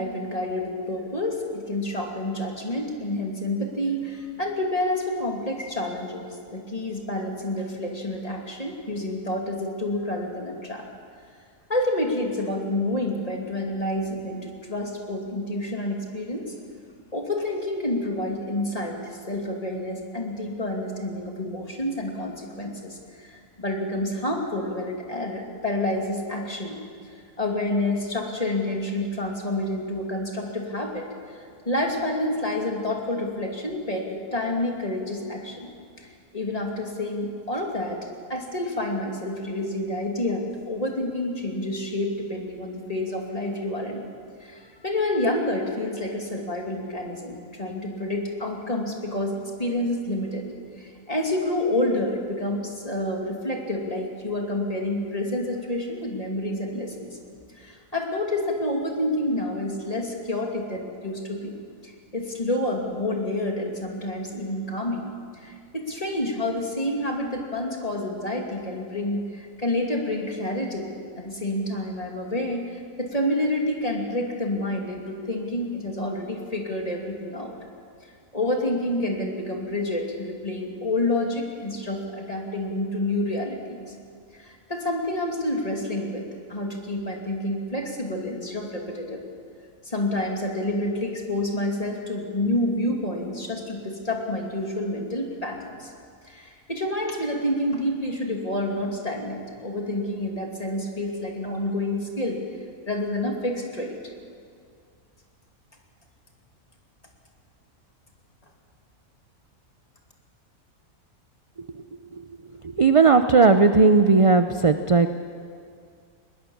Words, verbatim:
and guided with purpose, it can sharpen judgment, enhance empathy, and prepare us for complex challenges. The key is balancing reflection with action, using thought as a tool rather than a trap. Ultimately, it's about knowing when to analyze and when to trust both intuition and experience. Overthinking can provide insight, self-awareness, and deeper understanding of emotions and consequences, but it becomes harmful when it paralyzes action. Awareness, structure, intentionally transform it into a constructive habit. Life's balance lies in thoughtful reflection paired with timely, courageous action. Even after saying all of that, I still find myself revisiting the idea that overthinking changes shape depending on the phase of life you are in. When you are younger, it feels like a survival mechanism, trying to predict outcomes because experience is limited. As you grow older, it becomes uh, reflective, like you are comparing present situation with memories and lessons. I've noticed that my overthinking now is less chaotic than it used to be. It's slower, more layered, and sometimes even calming. It's strange how the same habit that once caused anxiety can bring can later bring clarity. At the same time, I'm aware that familiarity can trick the mind into thinking it has already figured everything out. Overthinking can then become rigid, replaying old logic instead of adapting to new realities. That's something I'm still wrestling with, how to keep my thinking flexible instead of repetitive. Sometimes I deliberately expose myself to new viewpoints just to disrupt my usual mental patterns. It reminds me that thinking deeply should evolve, not stagnate. Overthinking in that sense feels like an ongoing skill rather than a fixed trait. Even after everything we have said, I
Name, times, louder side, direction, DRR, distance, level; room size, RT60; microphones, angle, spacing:
voice 1, 0.0-10.9 11.7-16.5 17.1-26.8 27.4-31.1 31.3-35.7 36.3-38.0 38.3-44.1 44.4-50.5 50.8-57.2 57.6-61.6 61.8-65.1 65.4-70.9 71.2-77.6 78.3-83.9 84.3-89.2 89.8-95.9 96.2-102.4 102.9-103.9, left 1 dB, 25° left, 0 dB, 2.7 m, -28 dB
voice 2, 112.8-115.1, right 4 dB, 45° right, 9 dB, 0.4 m, -16 dB
20.5 x 19.5 x 7.2 m, 2.2 s
omnidirectional pair, 1.4 m